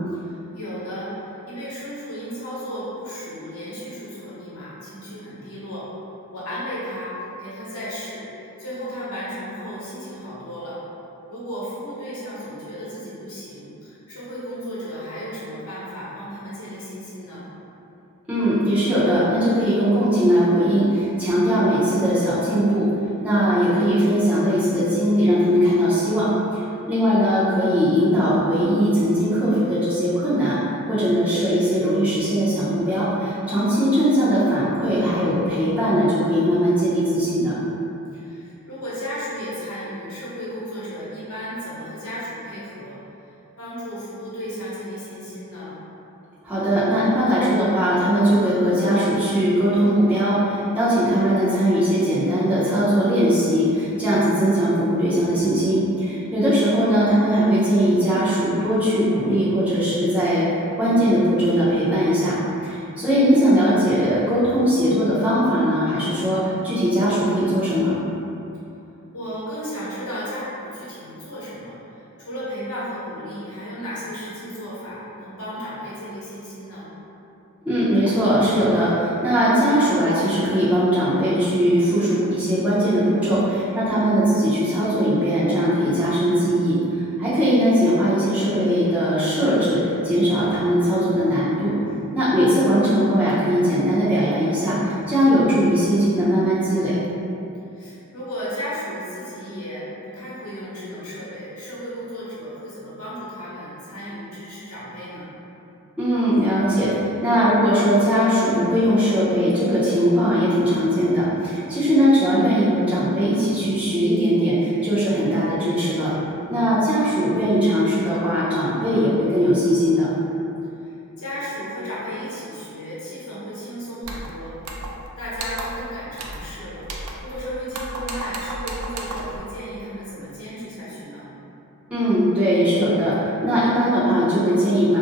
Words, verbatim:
有的，一位叔叔因操作不熟连续输错密码，情绪很低落。我安慰他，陪他再试，最后他完成后心情好多了。如果服务对象总觉得自己不行，社会工作者还有什么办法帮他们建立信心呢？嗯，也是有的。那就可以用共情来回应，强调每次的小进步。那也可以分享类似的经历，让他们看到希望。另外呢，可以引导回忆曾经克服的这些困难，或者呢设一些容易实现的小目标。长期正向的反馈还有陪伴呢，就可以慢慢建立自信的。如果家属也参与，社会工作者一般怎么和家属配合，帮助服务对象建立信心呢？好的，那一般来说的话，他们就会和家属去沟通目标，邀请他们呢参与一些简单的操作练习，这样子增强服务对象的信心。有的时候呢，他们还会建议家属多去鼓励，或者是在关键的步骤呢陪伴一下。所以你想了解沟通协作的方法呢，还是说具体家属可以做什么？我更想知道家属具体能做什么，除了陪伴和鼓励，还有哪些实际做法能帮长辈建立信心呢？嗯，没错，是有的。那家属啊，其实可以帮长辈去复述一些关键的步骤，让他们呢自己去操作一遍，这样可以加深记忆。还可以呢简化一些设备的设置，减少他们操作的难度。那每次完成后呀，可以简单的表扬一下，这样有助于信心的慢慢积累。如果家属自己也不太会用智能设备，社会工作者会怎么帮助他们参与支持长辈呢？嗯，了解。那如果说家属不会用设备，这个情况也挺常见的。其实呢，只要愿意和长辈一起去学一点点，就是很大的支持了。那家属愿意尝试的话，长辈也会更有信心的。家属和长辈一起学，气氛会轻松很多，大家都更敢尝试了。如果社会进步慢，社会工作者会建议他们怎么坚持下去呢？嗯，对，也是有的。那一般的话，就会建议把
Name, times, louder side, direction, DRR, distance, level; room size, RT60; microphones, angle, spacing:
voice 1, 0.1-5.9 6.3-10.8 11.3-17.5 38.1-43.3 43.6-45.8 69.1-76.9 97.7-105.4 120.8-124.9 125.2-126.9 127.2-131.3, equal, 75° left, -9 dB, 1.0 m, -34 dB
voice 2, 18.3-22.9 23.2-37.5 46.4-60.5 60.8-62.4 62.6-68.0 77.6-91.7 92.1-97.0 106.0-116.1 116.5-120.1 131.9-135.0, equal, 5° right, -12 dB, 0.6 m, -20 dB
Pushing hard buttons, 124.0-124.3 124.6-125.1 125.3-125.8 126.2-126.5 126.8-127.4 127.7-129.4, right 2 dB, 75° right, 0.4 m, -33 dB
2.6 x 2.1 x 3.7 m, 2.8 s
head